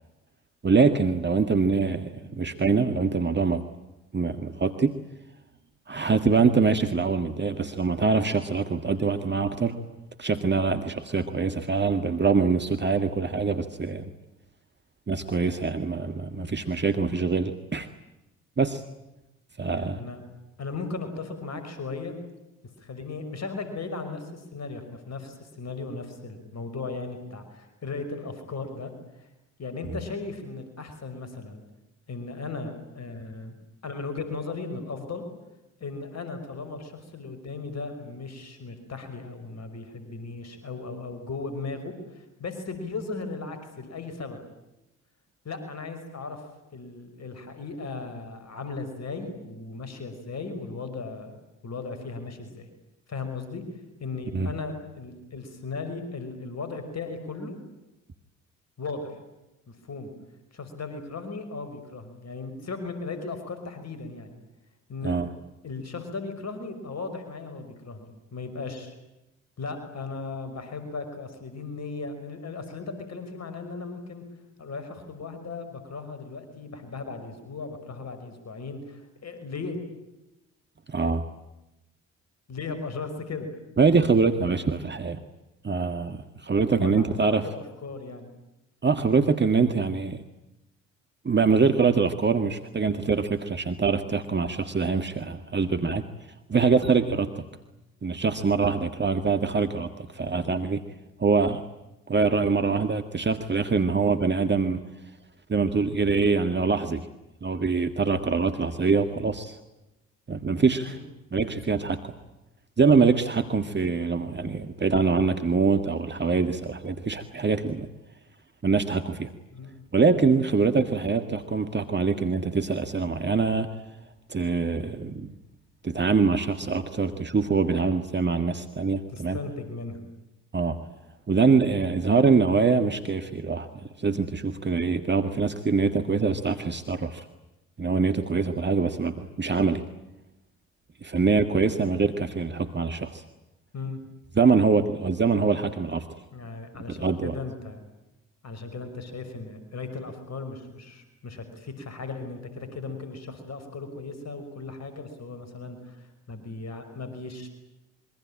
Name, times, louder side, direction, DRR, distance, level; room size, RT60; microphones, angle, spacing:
voice 1, 0.6-3.6 4.1-5.0 5.9-9.8 10.2-14.0 15.1-17.9 18.6-18.8 19.6-20.0 29.9-30.0 54.3-54.5 65.0-65.3 80.9-81.3 83.8-85.2 85.6-87.5 88.8-90.2 91.3-96.1 96.5-97.4 98.0-100.8 101.2-101.6 102.1-104.8 105.5-107.1 107.4-109.6 110.3-111.0 111.3-112.1 112.8-117.9 118.6-119.3 119.9-123.7 124.3-125.3 125.8-129.4 130.5-130.9 131.3-137.3 137.8-139.8 141.0-143.2 144.4-146.2 146.9-147.4, right 4 dB, 30° right, 8 dB, 2.0 m, -24 dB
voice 2, 19.7-20.2 20.6-22.2 22.8-28.9 29.2-29.3 29.6-31.6 32.1-33.5 33.8-35.3 35.8-44.4 45.4-46.5 46.7-52.7 53.1-53.6 54.0-57.6 58.8-59.2 59.7-60.1 60.5-64.4 64.9-65.2 65.6-68.9 69.6-74.2 74.6-79.8 82.5-83.5 86.7-88.3 110.8-111.0 119.5-119.8 129.1-130.0 132.8-132.9 143.7-144.0 146.3-147.9 148.4-157.5, left 4 dB, 45° left, 9 dB, 5.7 m, -37 dB
27.0 x 24.5 x 8.9 m, 0.93 s
hypercardioid pair, 50°, 37 cm